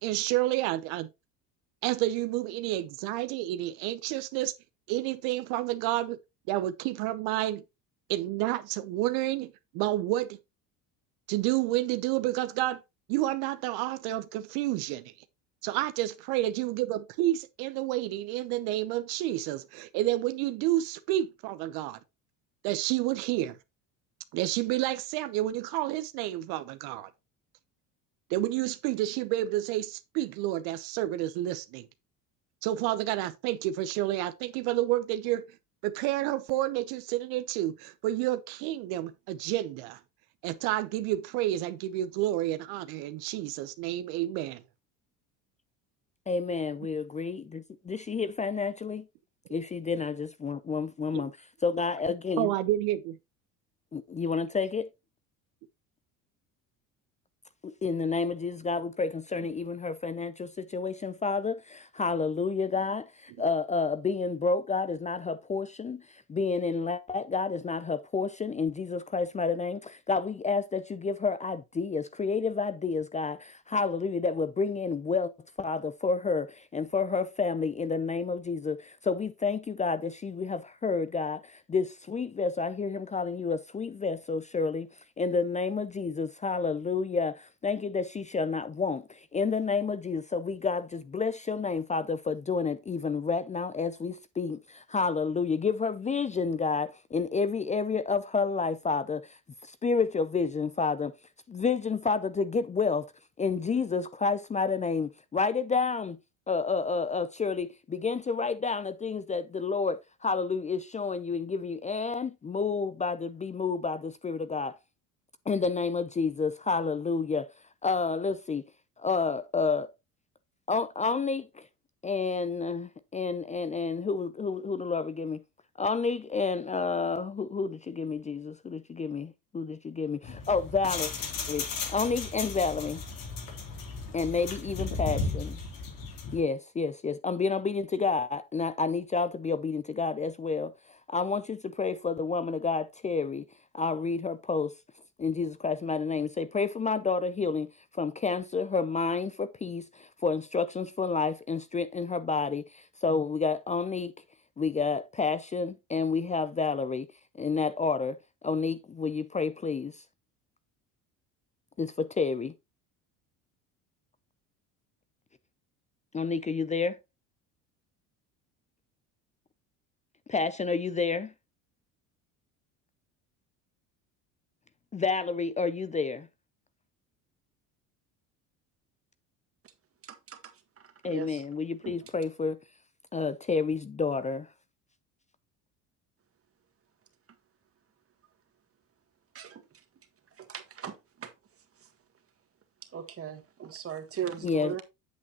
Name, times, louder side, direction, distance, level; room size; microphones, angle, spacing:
voice 1, 0.0-1.1 1.8-4.5 4.9-6.2 6.5-7.6 8.1-10.4 11.3-12.8 13.1-15.1 15.6-22.0 22.6-23.6 24.3-27.1 28.3-31.9 32.6-35.5 35.8-40.0 40.4-44.6 51.1-51.2 52.4-53.1, right 15 dB, 75° right, 0.8 m, -30 dB
voice 2, 46.3-49.1 49.5-51.3 51.6-52.5 53.9-54.9 57.6-75.3 75.6-84.9 85.2-101.1 101.5-103.1 103.4-106.2 106.5-114.8 115.5-117.5 117.8-118.6 119.0-119.9 120.7-121.6 122.0-125.4 125.8-131.1 131.5-133.0 134.1-135.6 136.3-143.5 143.7-144.7 145.2-147.7 148.0-154.1 154.6-157.1 157.4-158.2 158.4-160.0 161.8-162.5 166.1-167.0 170.3-171.3 174.9-176.3 181.0-182.6 183.1-184.5 194.4-194.8, left 4 dB, 20° left, 0.5 m, -30 dB
sound 1, 130.2-136.4, left 4 dB, 60° left, 3.4 m, -35 dB
voice 3, 181.0-181.4 181.8-181.9 189.3-189.6 190.5-190.9 191.2-191.3 192.9-194.8, right 9 dB, 40° right, 1.8 m, -37 dB
8.3 x 7.4 x 2.9 m
supercardioid pair, 95°, 37 cm